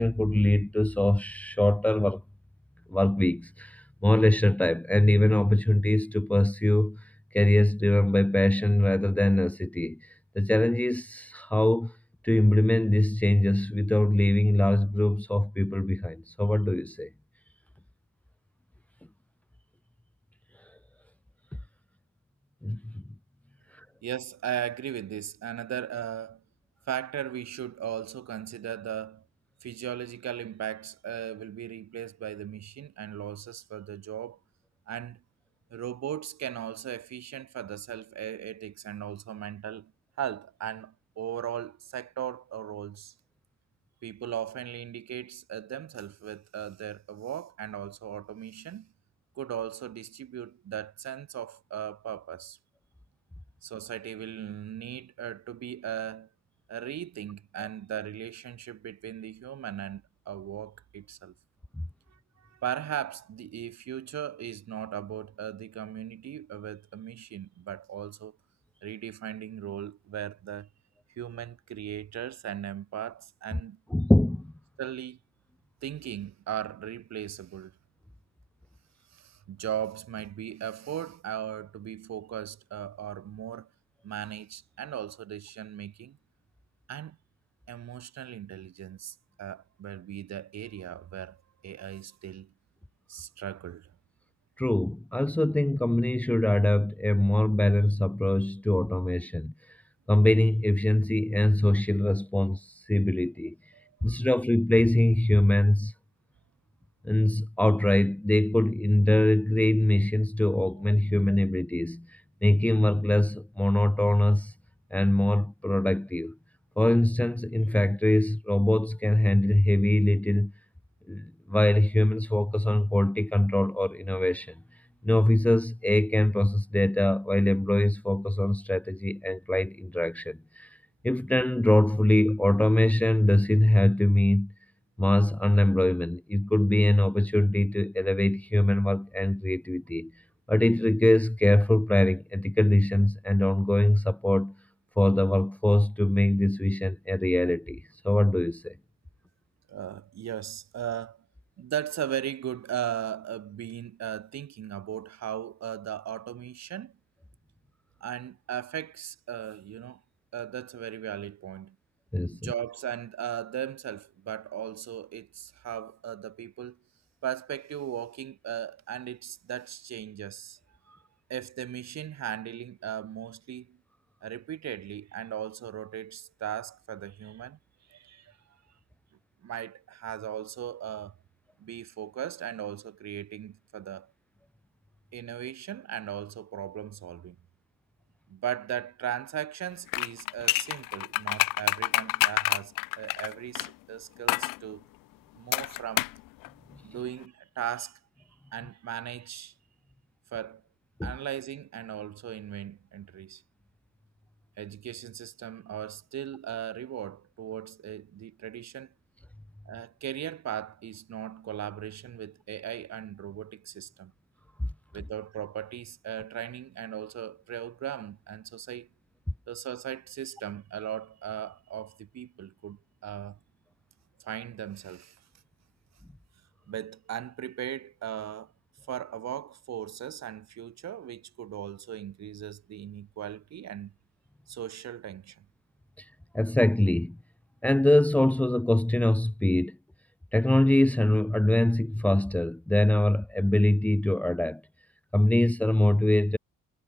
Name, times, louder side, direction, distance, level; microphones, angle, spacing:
voice 1, 0.0-2.2 2.9-11.9 12.2-17.1 22.6-22.9 23.8-23.9 57.6-57.7 73.9-74.5 94.6-99.8 100.1-103.5 104.0-105.9 107.0-114.5 114.9-116.4 116.8-120.5 121.1-124.6 125.0-130.8 131.0-134.5 135.0-140.1 140.5-144.5 145.0-148.7 162.1-162.5 201.0-201.1 214.6-214.7 236.0-236.1 236.3-237.2 237.6-239.8 240.3-244.6 245.1-246.4, left 1 dB, 5° left, 0.9 m, -23 dB
voice 2, 24.0-26.4 26.9-29.2 29.6-34.4 34.9-35.2 35.7-39.9 40.2-43.1 44.0-48.9 49.4-52.6 53.6-56.3 56.7-61.3 62.4-68.4 68.8-70.7 71.1-73.8 74.8-75.2 75.8-77.7 79.1-83.7 84.0-86.2 86.9-87.2 87.7-92.5 93.1-93.9 103.7-104.2 149.7-151.2 151.6-156.9 158.0-160.0 160.3-161.8 162.3-166.8 167.2-170.6 171.3-173.8 174.2-177.6 177.9-178.4 179.4-181.2 181.6-184.1 185.1-187.4 188.3-194.8 195.4-196.1 196.8-198.0 198.5-199.5 200.3-200.6 201.0-203.4 204.6-208.9 209.7-214.1 214.9-218.9 219.5-223.4 224.2-225.2 226.7-228.5 228.9-233.9 234.5-235.5, right 10 dB, 55° right, 5.3 m, -37 dB
sound 1, 189.9-193.7 194.3-194.6 195.5-196.2 196.4-196.5, left 19 dB, 85° left, 0.7 m, -27 dB
cardioid pair, 145°, 33 cm